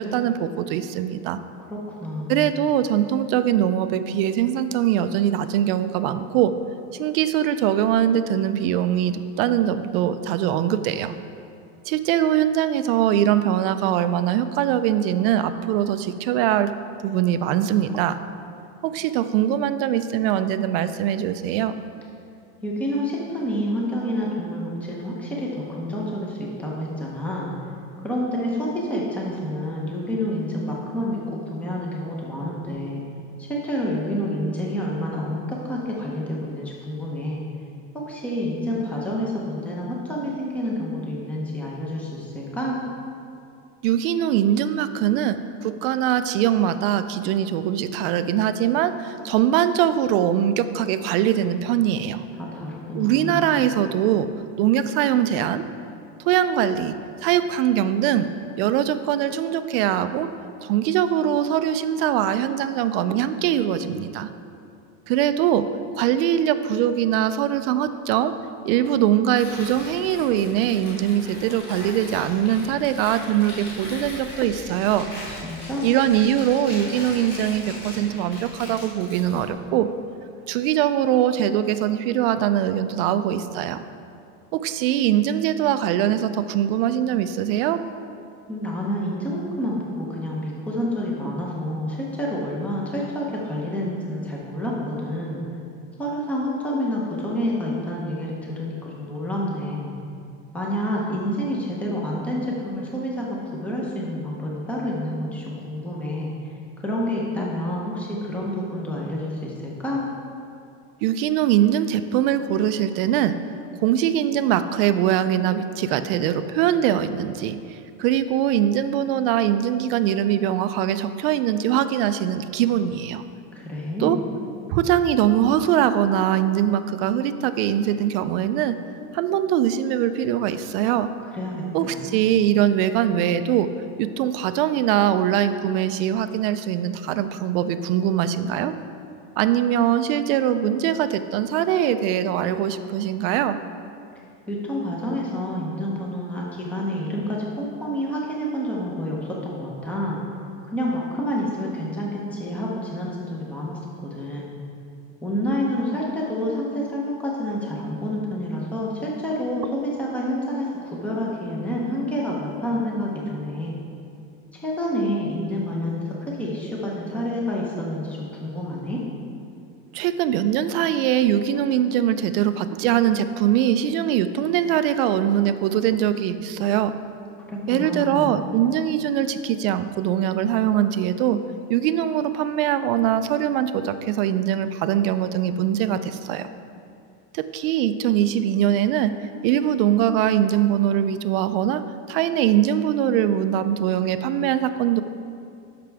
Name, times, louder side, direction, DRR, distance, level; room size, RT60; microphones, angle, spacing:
voice 1, 0.0-1.4 2.3-6.5 6.9-11.1 11.9-16.7 17.0-18.2 18.8-21.7 43.8-52.2 52.9-54.3 54.6-55.6 56.2-56.9 57.2-60.3 60.6-64.3 65.1-65.7 66.0-68.3 68.6-75.1 75.8-79.9 80.5-83.8 84.5-87.8 111.0-113.4 113.8-123.2 124.0-124.2 124.7-128.8 129.1-131.1 131.7-133.7 134.0-138.7 139.4-143.6 169.9-176.9 177.7-181.4 181.7-186.5 187.3-191.8 192.1-195.0, right 11 dB, 60° right, 11 dB, 0.5 m, -22 dB
voice 2, 1.7-2.6 22.6-27.5 28.0-33.1 33.4-37.4 37.9-42.8 52.4-53.5 75.3-75.9 88.5-95.4 96.0-100.0 100.5-106.5 106.8-110.0 123.5-124.2 131.3-132.1 144.5-150.2 150.7-154.6 155.2-163.8 164.5-169.0 177.4-178.5, equal, 5° left, -3 dB, 0.7 m, -28 dB
Tearing, 69.3-79.5, left 1 dB, 30° left, 2.1 m, -39 dB
12.5 x 5.9 x 3.4 m, 2.5 s
cardioid pair, 175°, 32 cm